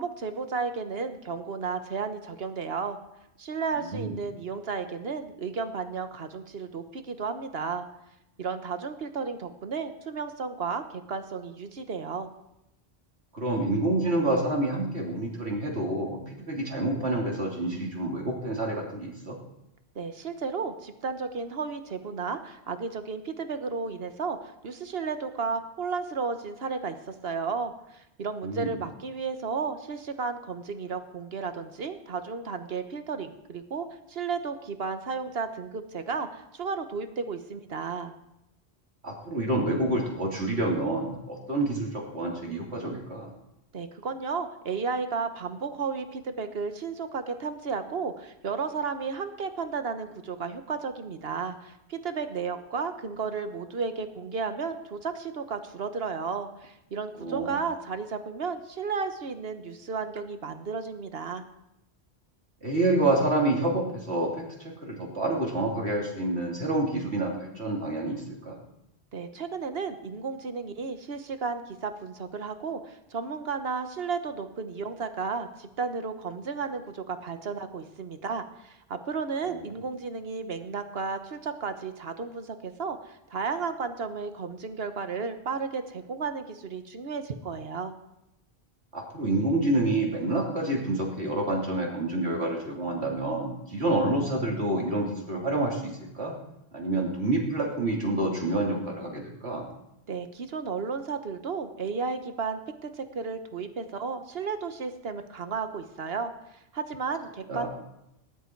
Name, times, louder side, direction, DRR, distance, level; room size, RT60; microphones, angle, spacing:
voice 1, 0.0-3.0 3.4-7.9 8.4-12.3 19.9-38.1 43.7-61.4 69.1-87.9 100.1-106.3 106.7-107.7, right 5 dB, 70° right, 9 dB, 1.4 m, -33 dB
voice 2, 3.7-4.1 13.3-19.4 28.4-28.8 39.0-43.3 57.2-57.6 62.6-68.6 79.4-79.6 88.9-96.3 96.7-99.6 107.5-107.7, right 2 dB, 85° right, -1 dB, 3.4 m, -28 dB
19.0 x 11.0 x 4.6 m, 0.87 s
omnidirectional pair, 1.1 m